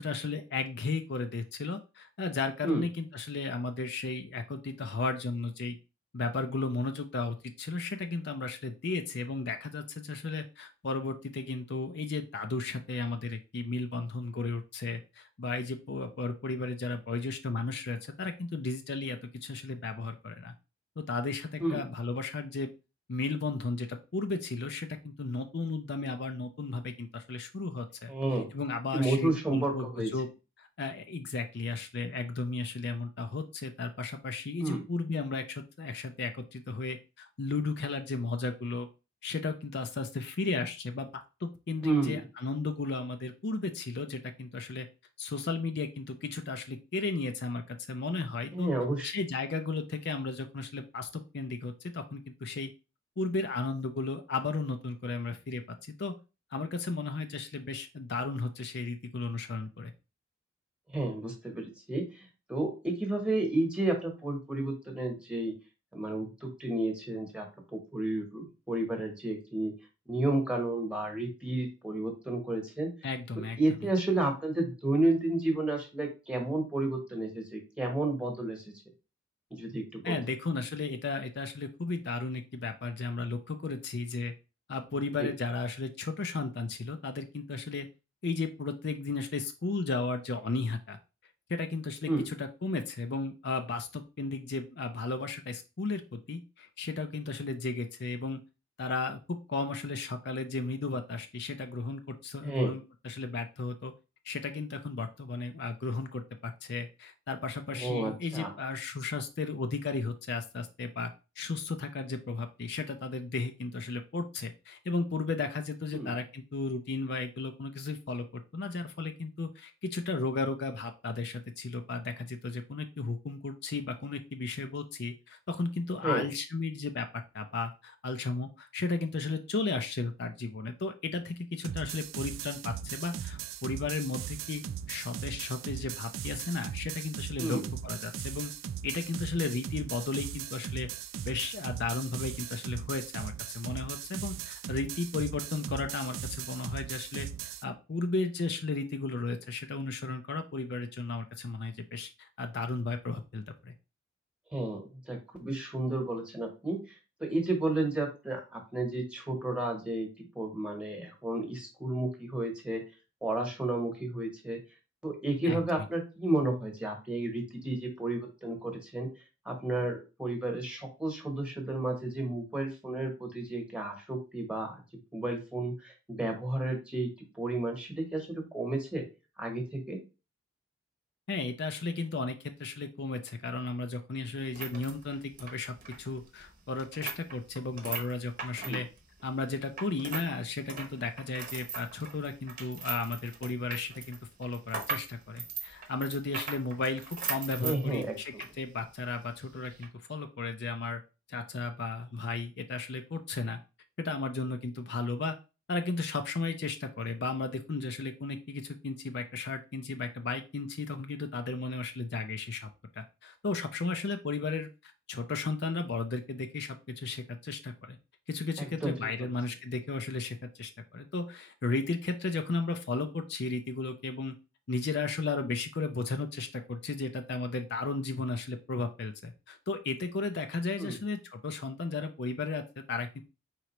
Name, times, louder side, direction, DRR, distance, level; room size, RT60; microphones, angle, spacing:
voice 1, 0.0-5.8 6.1-20.5 21.0-22.7 23.1-28.1 28.5-29.9 30.1-30.3 30.6-38.9 39.2-44.9 45.2-48.7 49.0-52.7 53.2-56.1 56.5-59.9 73.0-73.6 80.0-84.3 84.7-87.9 88.2-91.0 91.5-98.4 98.8-103.9 104.2-111.1 111.4-134.6 134.9-138.5 138.8-140.9 141.2-147.3 147.6-153.7 165.4-165.6 181.3-188.9 189.2-201.0 201.3-203.6 204.0-205.3 205.7-212.7 213.0-218.0 218.3-224.3 224.7-233.2, left 3 dB, 60° left, 7 dB, 0.5 m, -34 dB
voice 2, 28.1-28.5 28.9-30.1 34.6-34.8 41.8-42.2 48.5-49.1 60.9-65.5 65.9-69.7 70.1-72.9 73.6-78.7 79.5-80.2 85.2-85.3 92.1-92.2 102.4-102.7 107.7-108.5 115.9-116.1 126.0-126.3 137.4-137.6 154.5-156.8 157.2-162.8 163.2-164.6 165.0-169.1 169.4-174.8 175.1-177.1 177.3-179.0 179.4-180.0 188.6-188.8 197.6-198.1 218.6-218.9 219.2-219.3 230.8-230.9, right 2 dB, 5° right, 1 dB, 1.2 m, -32 dB
sound 1, 131.6-147.6, right 9 dB, 80° right, 0.3 m, -39 dB
sound 2, 184.4-190.3 190.6-198.6 198.9-199.0 199.6-199.9, right 5 dB, 45° right, 0.9 m, -39 dB
4.5 x 3.8 x 3.0 m, 0.29 s
head